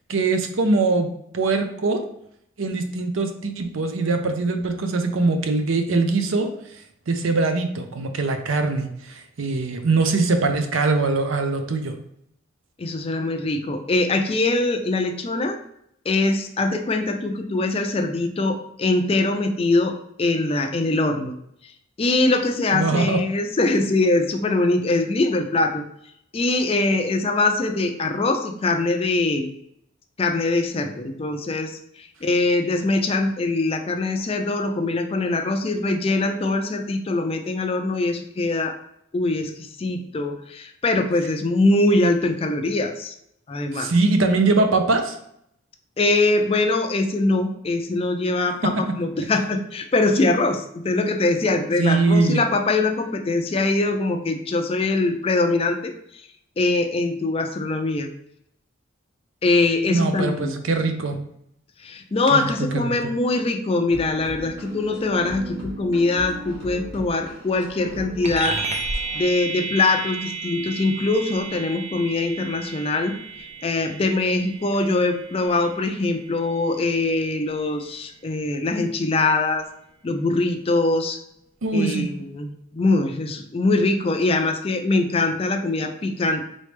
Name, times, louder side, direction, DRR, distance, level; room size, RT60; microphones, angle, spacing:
voice 1, 0.1-1.1 1.3-2.0 2.6-6.5 7.1-11.9 22.7-23.2 43.7-45.2 51.8-52.4 59.9-61.2 62.3-63.0 81.6-82.1, right 3 dB, 80° right, 6 dB, 0.6 m, -22 dB
voice 2, 12.8-15.6 16.1-21.3 22.0-25.8 26.3-29.5 30.2-38.8 39.1-43.1 43.5-43.9 46.0-55.9 56.6-58.1 59.4-60.6 61.8-68.6 69.1-79.7 80.0-81.2 81.7-86.4, left 2 dB, 30° left, 6 dB, 0.4 m, -22 dB
sound 1, 63.9-69.2, equal, 60° right, 1.5 m, -38 dB
sound 2, 68.2-78.1, right 4 dB, 30° right, 0.5 m, -33 dB
4.0 x 3.2 x 3.2 m, 0.72 s
head